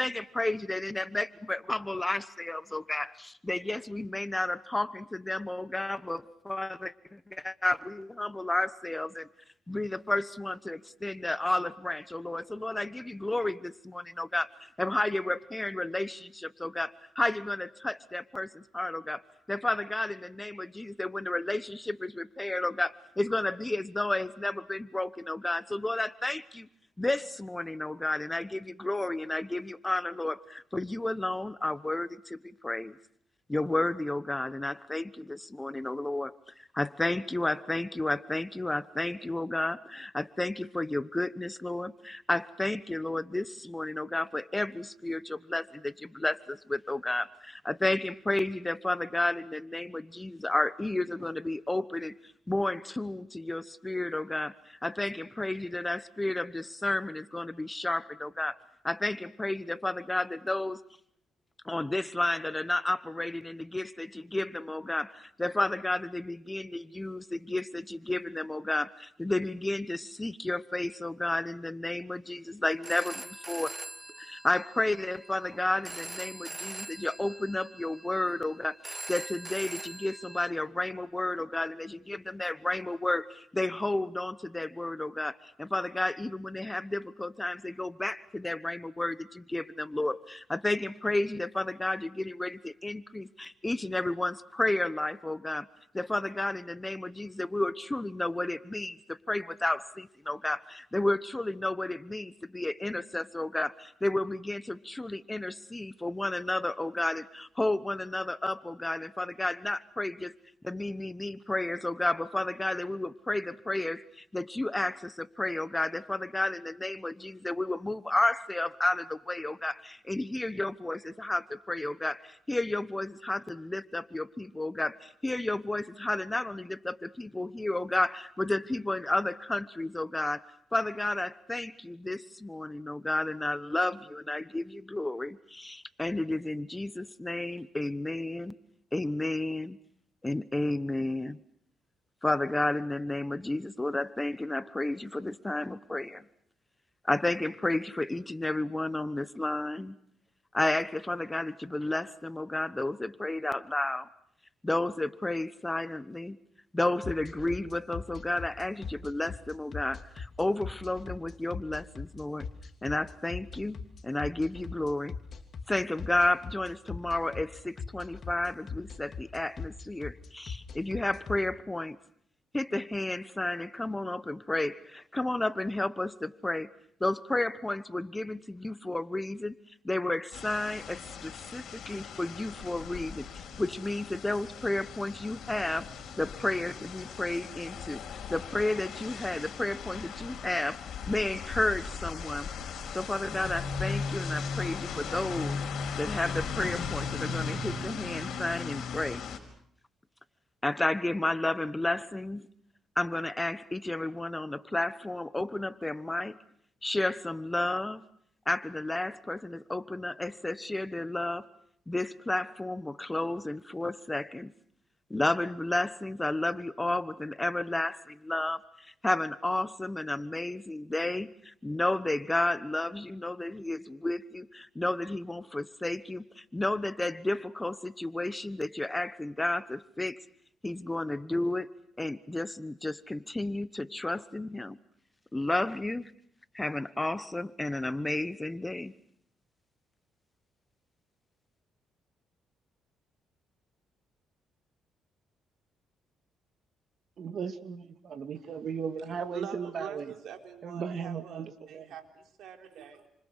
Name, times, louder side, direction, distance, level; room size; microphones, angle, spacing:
voice 1, 0.0-9.3 9.7-19.2 19.5-26.7 27.0-33.0 33.5-58.6 58.8-60.8 61.6-73.8 74.2-95.7 95.9-110.3 110.6-130.4 130.7-138.6 138.9-139.8 140.2-141.4 142.2-146.3 147.0-149.9 150.5-154.1 154.6-156.4 156.7-162.5 162.8-165.2 165.7-172.0 172.5-176.7 177.0-179.5 179.8-185.9 186.2-188.0 188.3-190.8 191.1-192.5 192.9-195.6 196.0-199.2 200.6-202.5 203.0-206.4 206.8-208.0 208.5-211.5 211.9-214.5 215.1-230.2 230.6-231.7 232.0-234.8 235.3-236.1 236.5-238.9, left 2 dB, 15° left, 1.1 m, -32 dB
Telephone, 72.7-80.5, right 2 dB, 15° right, 1.5 m, -43 dB
sound 1, 157.0-171.3, left 5 dB, 45° left, 3.0 m, -39 dB
sound 2, 180.3-199.4, left 5 dB, 70° left, 5.2 m, -38 dB
voice 2, 247.2-250.0 250.6-251.8, right 6 dB, 55° right, 2.5 m, -36 dB
voice 3, 248.3-248.7 249.0-253.1, right 8 dB, 75° right, 3.8 m, -45 dB
29.5 x 26.5 x 6.5 m
cardioid pair, 90°, 0 cm